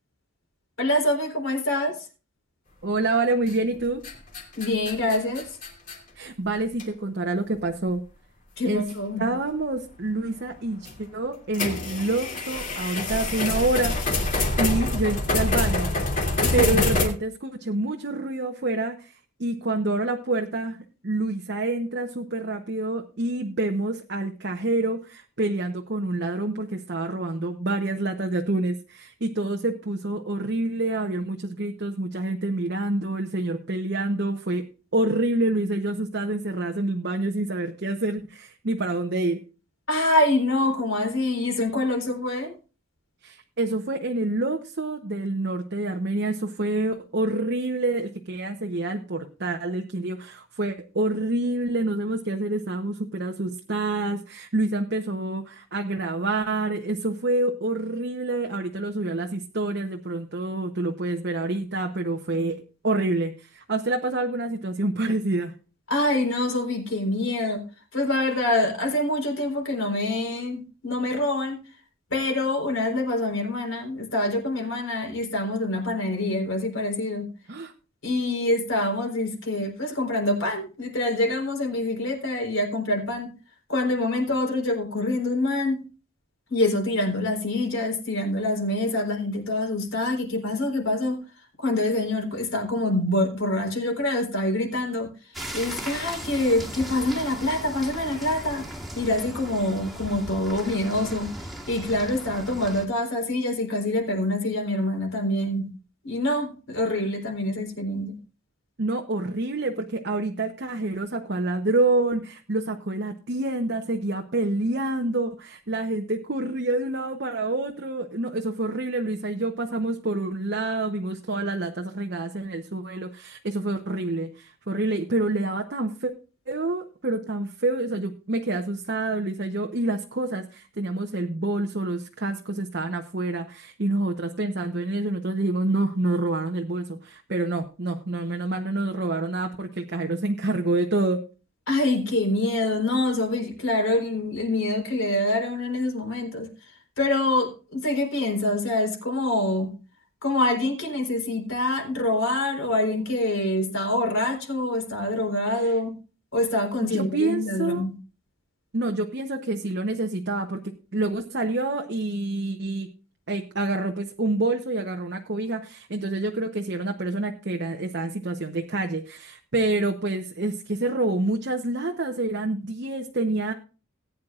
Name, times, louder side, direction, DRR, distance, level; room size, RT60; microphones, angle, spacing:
voice 1, 0.8-2.1 4.6-5.5 8.6-9.3 16.4-16.9 39.9-42.6 65.9-67.6 67.9-71.6 72.1-77.3 78.0-83.3 83.7-85.8 86.5-91.2 91.6-95.1 95.5-101.3 101.7-105.7 106.0-108.2 141.7-149.7 150.2-155.9 156.3-157.9, left 1 dB, 75° left, 1 dB, 4.0 m, -25 dB
voice 2, 2.8-4.0 6.1-8.0 8.7-8.8 9.2-15.9 16.5-34.6 34.9-39.4 43.2-65.5 77.5-77.7 108.8-126.1 126.5-141.2 155.6-155.8 156.8-157.9 158.7-160.6 160.9-162.9 163.3-173.5, right 2 dB, 50° right, 4 dB, 0.9 m, -27 dB
sound 1, 3.5-3.8 4.0-6.0 6.8-6.9 7.5-7.6 8.9-9.0 10.8-10.9 11.5-17.1, left 2 dB, 40° left, 2.7 m, -26 dB
sound 2, 95.3-102.9, right 1 dB, ahead, 2.3 m, -37 dB
18.5 x 9.4 x 2.5 m, 0.34 s
head